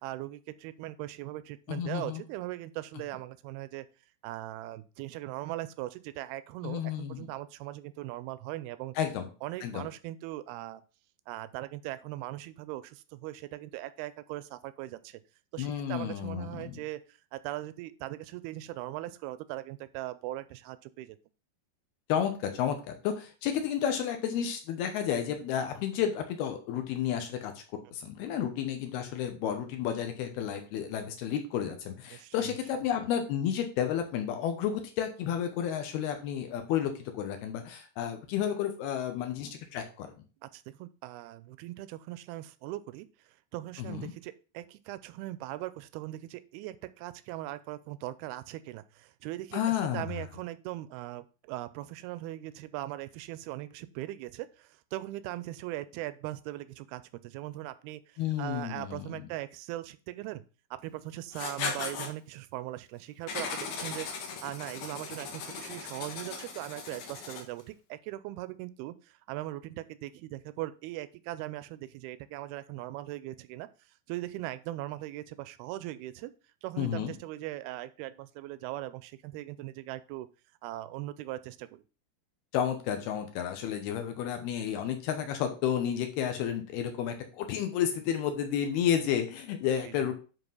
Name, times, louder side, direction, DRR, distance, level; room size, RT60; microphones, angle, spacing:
voice 1, 0.0-3.9 4.2-8.9 9.4-10.8 11.3-15.2 15.5-21.2 32.1-32.6 40.4-43.1 43.5-60.4 60.7-73.7 74.1-76.3 76.6-80.3 80.6-81.8 89.9-90.0, right 16 dB, 85° right, 14 dB, 2.3 m, -40 dB
voice 2, 1.7-2.2 6.6-7.3 9.0-9.3 9.6-9.9 15.6-16.8 22.1-27.6 27.9-40.1 43.8-44.1 49.5-50.1 58.2-59.1 76.8-77.1 82.5-90.2, left 9 dB, 75° left, 6 dB, 2.8 m, -31 dB
Writing, 61.3-62.1 63.3-67.6, left 5 dB, 55° left, 2.7 m, -38 dB
10.0 x 3.8 x 5.4 m, 0.35 s
omnidirectional pair, 4.8 m